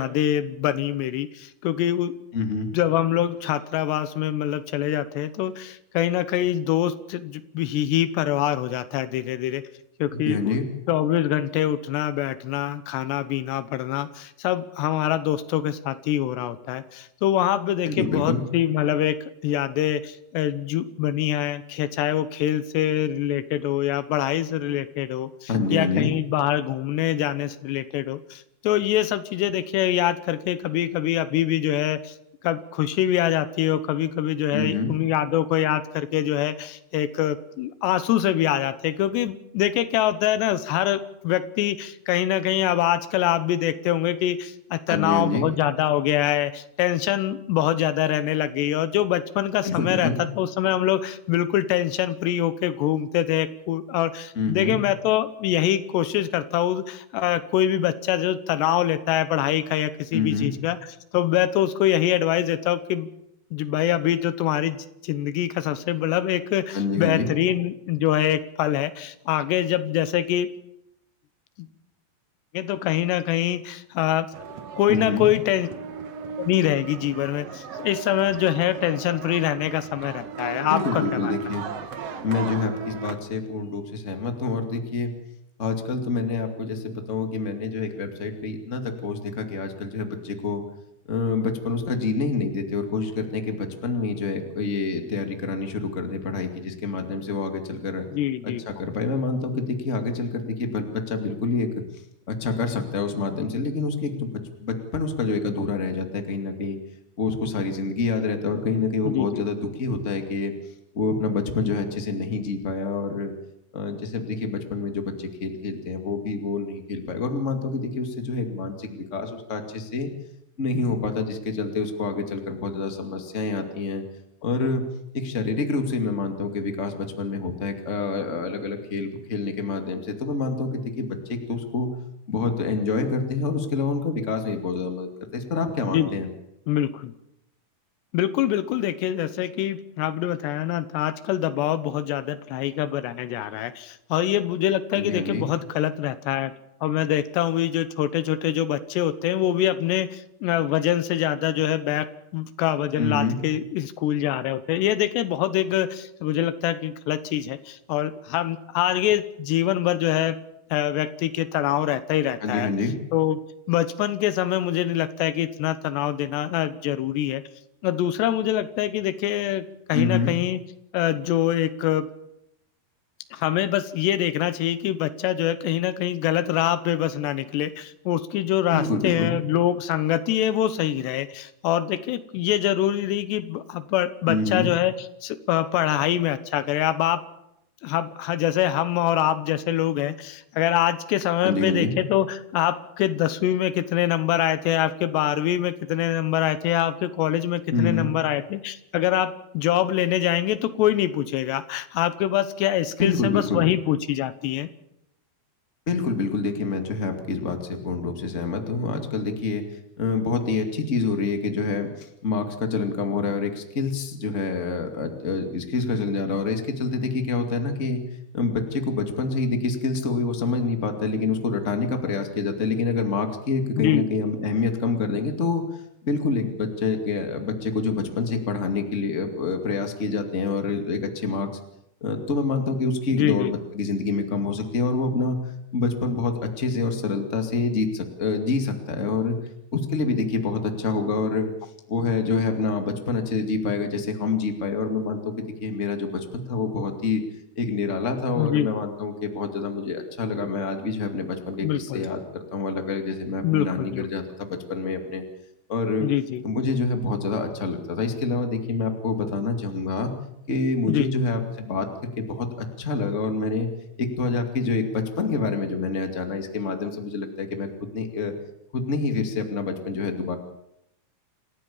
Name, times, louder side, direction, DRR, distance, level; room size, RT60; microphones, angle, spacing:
voice 1, 0.0-2.1 2.7-9.6 10.0-10.6 10.9-19.2 19.4-32.2 32.4-60.8 61.1-63.1 63.5-64.8 65.0-70.5 71.6-71.7 72.5-74.3 74.8-75.7 76.4-81.3 98.1-98.6 109.0-109.4 135.9-136.1 136.7-137.1 138.1-146.5 146.8-160.4 160.7-162.7 163.1-163.4 163.7-167.4 167.8-170.6 170.9-172.1 173.3-184.9 185.2-187.2 187.8-204.7 223.8-224.1 233.1-233.5 248.4-248.8 251.6-252.1 253.4-254.1 256.0-256.4 260.8-261.1, left 12 dB, 90° left, 13 dB, 3.2 m, -24 dB
voice 2, 2.3-2.7 10.1-10.7 17.8-18.4 25.5-26.1 34.5-34.9 44.9-45.5 49.6-50.2 54.3-54.8 60.1-60.5 66.7-67.3 74.9-75.3 80.7-81.7 82.2-85.1 85.6-90.6 91.0-98.1 98.4-101.7 102.3-104.3 104.6-106.8 107.2-110.5 110.9-113.3 113.7-120.1 120.6-124.0 124.4-124.8 125.1-131.9 132.3-136.3 144.9-145.4 153.0-153.4 162.4-162.9 169.9-170.3 178.7-179.3 184.3-184.7 191.4-191.9 197.7-198.1 203.0-203.7 205.9-209.6 210.0-218.0 218.3-225.6 226.0-231.5 232.0-235.4 235.7-239.4 239.7-241.5 241.9-247.2 247.5-255.2 255.7-256.1 256.4-260.1 260.5-263.7 264.0-268.4 268.7-270.3, left 4 dB, 25° left, 5 dB, 1.7 m, -27 dB
sound 1, 74.3-83.1, right 4 dB, 60° right, 1.7 m, -35 dB
27.5 x 15.0 x 7.2 m, 0.81 s
omnidirectional pair, 4.8 m